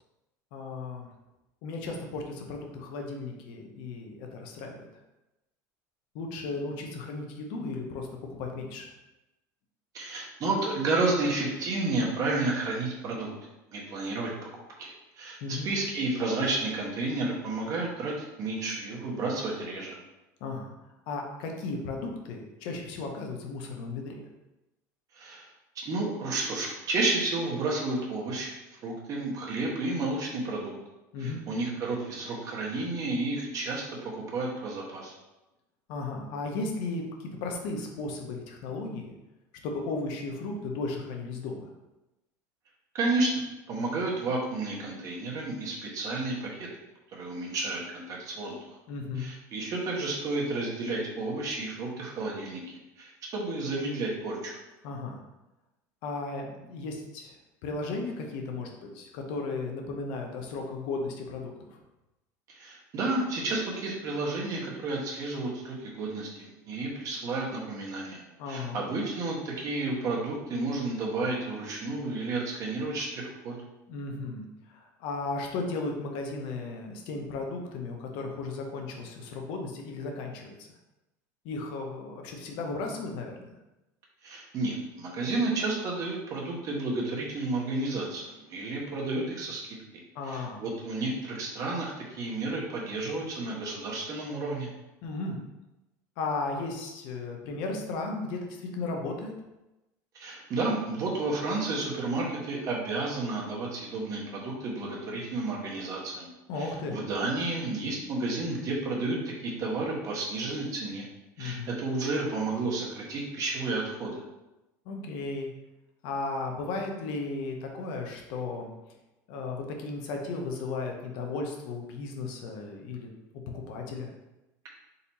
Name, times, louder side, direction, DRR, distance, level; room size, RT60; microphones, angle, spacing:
voice 1, 0.5-1.1 1.6-5.0 6.1-8.9 15.4-15.7 20.4-20.7 21.1-24.2 31.1-31.4 35.9-39.1 39.6-41.7 48.9-49.3 54.8-55.2 56.0-57.4 57.6-61.8 68.4-68.8 73.9-74.5 74.7-80.5 81.4-83.5 90.1-90.7 95.0-95.4 96.2-99.3 106.5-107.0 111.4-111.7 114.8-115.5 116.0-118.7 119.3-123.1 123.5-124.1, left 3 dB, 70° left, 2 dB, 0.8 m, -35 dB
voice 2, 9.9-13.3 13.7-14.3 14.8-18.1 18.4-20.0 25.1-25.5 25.8-28.5 28.8-30.7 31.2-34.0 34.3-35.1 42.9-43.3 43.7-46.7 47.1-48.6 49.1-54.5 62.5-73.5 84.2-89.6 90.2-94.7 100.1-111.1 111.4-114.2, right 2 dB, 40° right, -2 dB, 1.2 m, -31 dB
4.1 x 2.8 x 4.1 m, 0.98 s
supercardioid pair, 130°, 9 cm